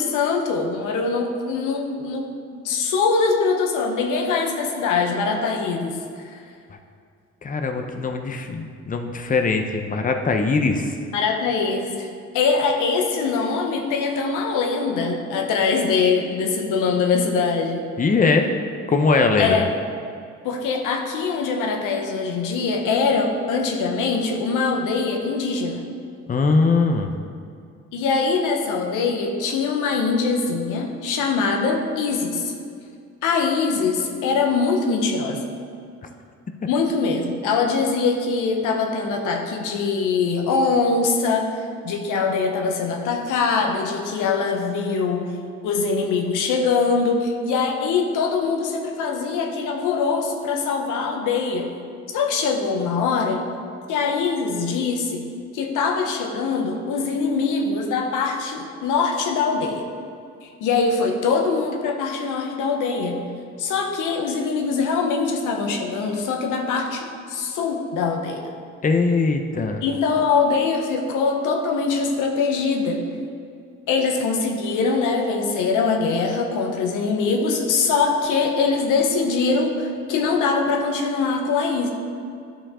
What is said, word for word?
Santo, moro no, no, no sul do Espírito Santo. Ninguém conhece a cidade, Marataízes. Caramba, que nome, dif... nome diferente. Marataíris? Marataízes. É, esse nome tem até uma lenda atrás dele, desse, do nome da minha cidade. E é. Como é a lenda? É, porque aqui onde é Marataízes hoje em dia era antigamente uma aldeia indígena. Hum, E aí nessa aldeia tinha uma índiazinha chamada Isis. A Isis era muito mentirosa, muito mesmo. Ela dizia que estava tendo ataque de onça, de que a aldeia estava sendo atacada, de que ela viu os inimigos chegando. E aí todo mundo sempre fazia aquele alvoroço para salvar a aldeia. Só que chegou uma hora que a Isis disse que estava chegando os inimigos da parte norte da aldeia. E aí foi todo mundo para a parte norte da aldeia. Só que os inimigos realmente estavam chegando, só que da parte sul da aldeia. eita. Então a aldeia ficou totalmente desprotegida. Eles conseguiram, né, venceram a guerra contra os inimigos, só que eles decidiram que não dava para continuar com a Isis.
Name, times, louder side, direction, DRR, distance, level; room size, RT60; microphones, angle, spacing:
voice 1, 0.0-2.3 2.5-6.0 6.2-6.4 11.1-12.1 12.3-17.9 19.4-19.7 20.4-25.8 27.9-32.5 33.2-35.5 36.7-45.3 45.6-51.7 52.1-53.4 53.9-55.3 55.5-59.9 60.4-63.2 63.6-68.5 69.8-73.0 73.9-81.9, left 4 dB, 90° left, 3 dB, 0.9 m, -23 dB
voice 2, 7.4-11.0 18.0-18.5 18.9-19.6 26.3-27.1 68.8-69.8, left 4 dB, 25° left, 5 dB, 0.7 m, -21 dB
11.0 x 5.2 x 3.7 m, 2.3 s
cardioid pair, 90°, 30 cm